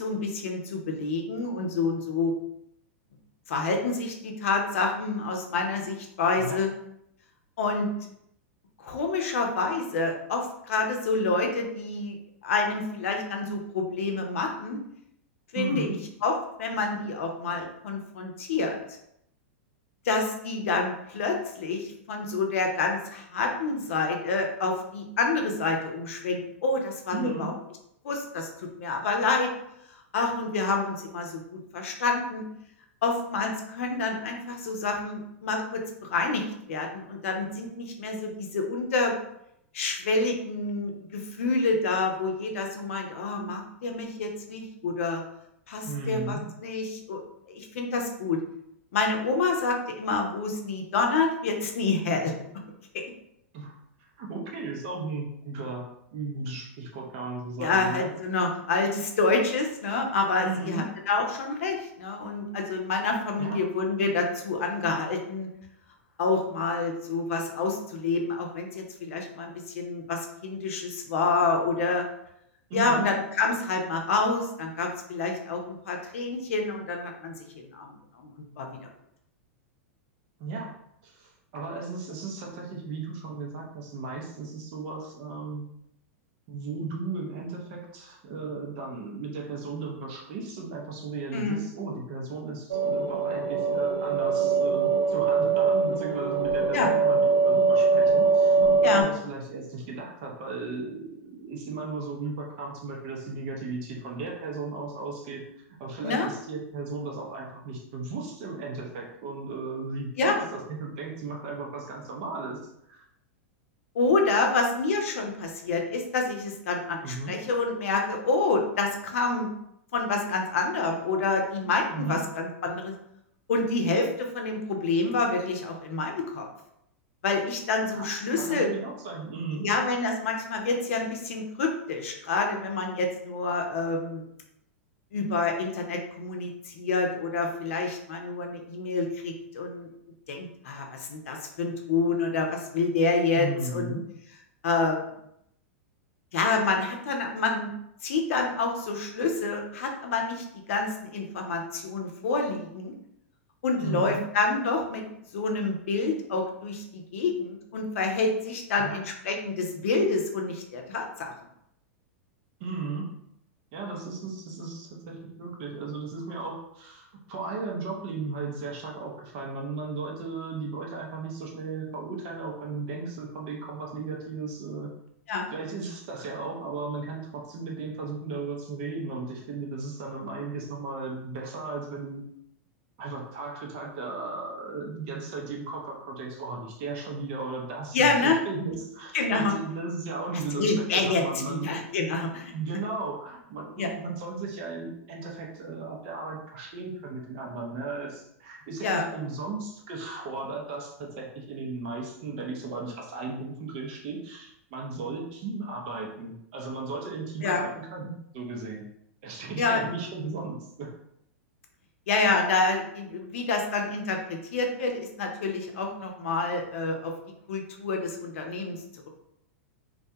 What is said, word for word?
so 'n bisschen zu belegen und so und so verhalten sich die Tatsachen aus meiner Aha. Sichtweise. Und komischerweise oft grade so Leute, die einem vielleicht dann so Probleme machen, finde Mhm. ich oft, wenn man die auch mal konfrontiert, dass die dann plötzlich von so der ganz harten Seite auf die andere Seite umschwenken: „Oh, das war mir Mhm. überhaupt nicht bewusst, das tut mir aber leid. Ach, und wir haben uns immer so gut verstanden.“ Oftmals können dann einfach so Sachen mal kurz bereinigt werden und dann sind nicht mehr so diese unterschwelligen Gefühle da, wo jeder so meint: „Oh, mag der mich jetzt nicht oder passt der was Mhm. nicht?“ U ich finde das gut. Meine Oma sagte immer: „Wo's nie donnert, wird's nie hell.“ Okay. Okay, ist auch 'n guter 'n gutes Sprichwort, kann man so sagen, Ja, halt ne? so noch altes Deutsches, ne? Aber sie Mhm. hatte da auch schon recht, ne? Und also, in meiner Ja. Familie wurden wir dazu angehalten, auch mal so was auszuleben, auch wenn's jetzt vielleicht mal 'n bisschen was Kindisches war oder ja, und Mhm. dann kam's halt mal raus, dann gab's vielleicht auch 'n paar Tränchen und dann hat man sich in 'n Arm genommen und war wieder gut. Ja, aber es ist es ist tatsächlich, wie du schon gesagt hast, meist ist es so was, ähm, wo du im Endeffekt, äh, dann mit der Person darüber sprichst und einfach so Mhm. realisierst: „Oh, die Person ist, äh, doch eigentlich, äh, anders, äh, zu handhaben, beziehungsweise mit der Person Ja. kann man doch darüber sprechen, obwohl man Ja. das vielleicht erst nicht gedacht hat“, weil es immer nur so rüberkam, zum Beispiel, dass die Negativität von der Person aus ausgeht. Aber vielleicht Ne? ist der Person das auch einfach nicht bewusst im Endeffekt und, äh, sie weiß Ja. das nicht und denkt, sie macht einfach was ganz Normales. Oder was mir schon passiert ist, dass ich es dann Mhm. anspreche und merke: „Oh, das kam von was ganz anderem oder die meinten Mhm. was ganz anderes.“ Und die Hälfte von dem Problem war wirklich auch in meinem Kopf, weil ich dann so Das kann Schlüssel natürlich auch sein. Mhm. ja, wenn das manchmal wird's ja 'n bisschen kryptisch, grade wenn man jetzt nur, ähm, über Internet kommuniziert oder vielleicht mal nur 'ne E-Mail kriegt und denkt: „Ah, was 'n das für 'n Ton oder was will der jetzt?“ Und, Mhm. ähm ja, man hat dann man zieht dann auch so Schlüsse, hat aber nicht die ganzen Informationen vorliegen und Mhm. läuft dann doch mit so 'nem Bild auch durch die Gegend und verhält sich dann Ja. entsprechend des Bildes und nicht der Tatsachen. Mhm. Ja, das ist es das ist es tatsächlich wirklich. Also, das ist mir auch vor allem im Jobleben halt sehr stark aufgefallen. Man man sollte die Leute einfach nicht so schnell verurteilen, auch wenn du denkst, so von denen kommt was Negatives, äh, Ja. vielleicht ist es das ja auch, aber man kann trotzdem mit denen versuchen, darüber zu reden und ich finde, das ist dann um einiges noch mal besser, als wenn du einfach Tag für Tag da die ganze Zeit dir im Kopf einfach denkst: „Oh, nicht der schon wieder oder das Ja, und ne? jenes.“ Und, Genau. äh, das ist ja auch nicht „Was Sinn und will Zweck der der Sache. Man jetzt man wieder?“ Genau. genau. Man Ja. man soll sich ja im Endeffekt, äh, auf der Arbeit verstehen können mit den anderen, ne? Es ist ja Ja. nicht umsonst gefordert, dass tatsächlich in den meisten, wenn nicht sogar in fast allen Berufen drinsteht, man soll Team arbeiten. Also, man sollte im Team Ja. arbeiten können, so gesehen. Es steht ja Ja. nicht umsonst. Ja, ja, da i wie das dann interpretiert wird, ist natürlich auch noch mal, äh, auf die Kultur des Unternehmens zurück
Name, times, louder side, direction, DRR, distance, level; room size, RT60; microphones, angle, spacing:
voice 1, 0.0-2.3 3.5-6.7 7.6-7.9 8.8-12.2 12.4-14.8 15.5-16.3 16.6-19.0 20.1-27.5 28.0-29.5 30.1-32.4 33.0-36.4 36.7-39.1 39.7-45.2 45.7-47.2 47.5-48.4 48.9-52.3 57.6-65.5 66.2-72.0 72.7-78.7 91.3-91.6 96.7-96.9 98.8-99.1 106.0-106.3 110.2-110.5 113.9-119.5 119.9-122.9 123.5-126.5 127.2-128.7 129.6-134.2 135.1-139.9 140.3-144.0 144.6-145.1 146.3-147.7 148.0-152.9 153.6-155.0 155.3-161.3 175.3-175.5 187.9-188.4 189.1-189.5 190.5-192.5 193.8-194.0 198.8-199.1 207.4-207.6 209.6-209.8 212.1-217.1 217.5-218.8, left 3 dB, 70° left, 3 dB, 0.5 m, -28 dB
voice 2, 15.5-15.9 27.1-27.5 45.8-46.4 53.5-58.1 60.4-60.8 63.4-63.6 72.7-73.1 80.4-80.7 81.0-85.6 86.5-105.4 105.8-112.6 112.9-113.0 117.0-117.3 121.9-122.2 127.9-129.7 143.3-144.0 153.8-154.2 158.8-159.0 162.6-163.0 163.7-174.9 175.5-182.2 183.0-191.7 192.5-208.8 209.2-210.9, right 4 dB, 50° right, 0 dB, 0.7 m, -35 dB
sound 1, 92.7-99.0, right 5 dB, 90° right, 0.4 m, -23 dB
2.3 x 2.2 x 2.7 m, 0.76 s
hypercardioid pair, 100°, 8 cm